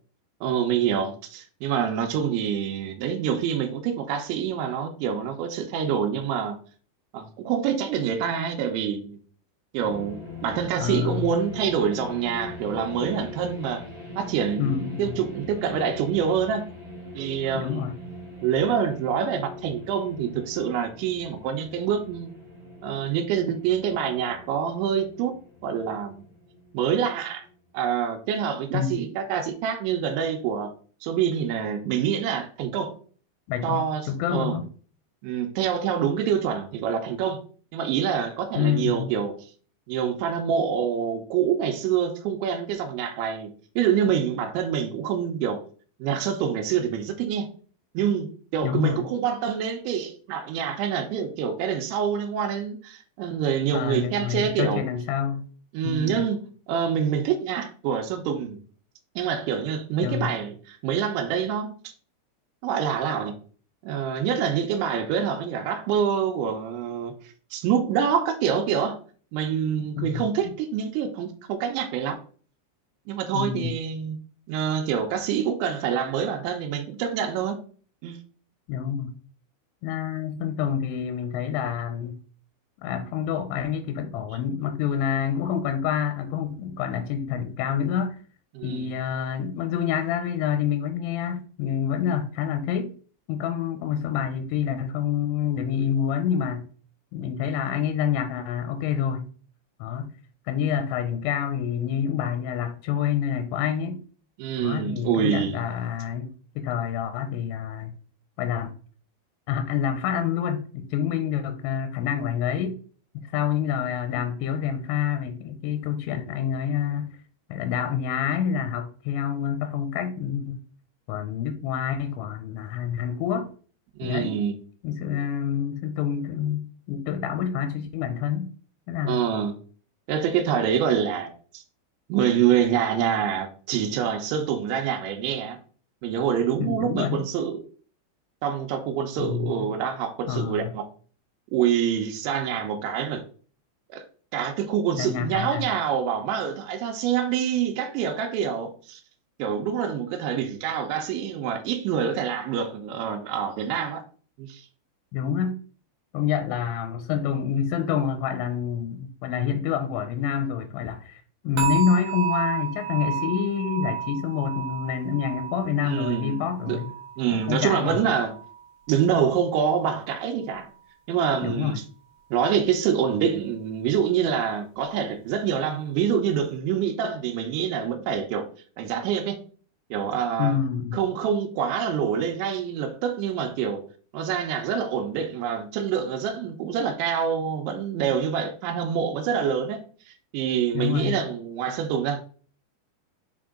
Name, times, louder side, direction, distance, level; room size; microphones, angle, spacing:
voice 1, 0.4-6.6 7.1-9.2 9.7-13.8 14.2-16.7 17.2-17.8 18.4-22.3 22.8-25.3 25.6-26.2 26.7-27.4 27.7-30.7 31.0-32.9 33.6-34.6 35.2-37.4 37.7-39.3 39.9-45.6 46.0-47.5 47.9-54.8 55.7-58.6 59.2-61.7 62.6-63.4 63.8-67.1 67.5-69.0 69.3-72.2 73.1-74.2 74.5-77.6 78.0-78.2 88.5-88.9 104.4-105.6 124.0-124.5 129.0-129.6 130.1-131.6 132.1-135.6 136.0-137.6 138.4-140.8 141.5-143.2 143.9-144.0 144.3-149.0 149.4-154.0 154.4-154.7 165.9-166.4 166.7-166.8 167.2-168.3 168.9-170.7 171.1-171.8 172.3-178.5 178.8-179.4 179.9-180.5 180.9-183.8 184.1-189.8 190.1-192.2, right 8 dB, 85° right, 3.0 m, -26 dB
sound 1, 9.8-27.5, left 2 dB, 30° right, 0.7 m, -41 dB
voice 2, 10.8-11.3 14.6-15.2 17.5-18.0 28.7-29.0 33.5-34.7 38.6-39.1 48.6-49.1 53.7-55.5 55.8-56.2 60.0-60.3 70.0-70.3 73.3-73.8 78.7-79.1 79.8-82.2 82.8-88.2 88.6-92.9 93.3-96.7 97.1-99.3 99.8-100.1 100.5-104.0 104.6-108.0 108.4-108.7 109.5-112.8 113.2-117.1 117.5-120.6 121.1-123.5 124.0-124.4 124.8-128.5 128.9-129.3 136.6-137.2 139.2-139.7 140.3-140.7 145.0-145.7 155.1-155.6 156.1-166.9 167.3-168.0 171.4-171.8 180.4-181.0 190.7-191.2, left 8 dB, 85° left, 3.0 m, -27 dB
sound 2, 161.6-168.6 168.9-169.3 169.8-169.9, right 9 dB, 45° right, 2.7 m, -32 dB
7.8 x 3.7 x 3.7 m
omnidirectional pair, 5.4 m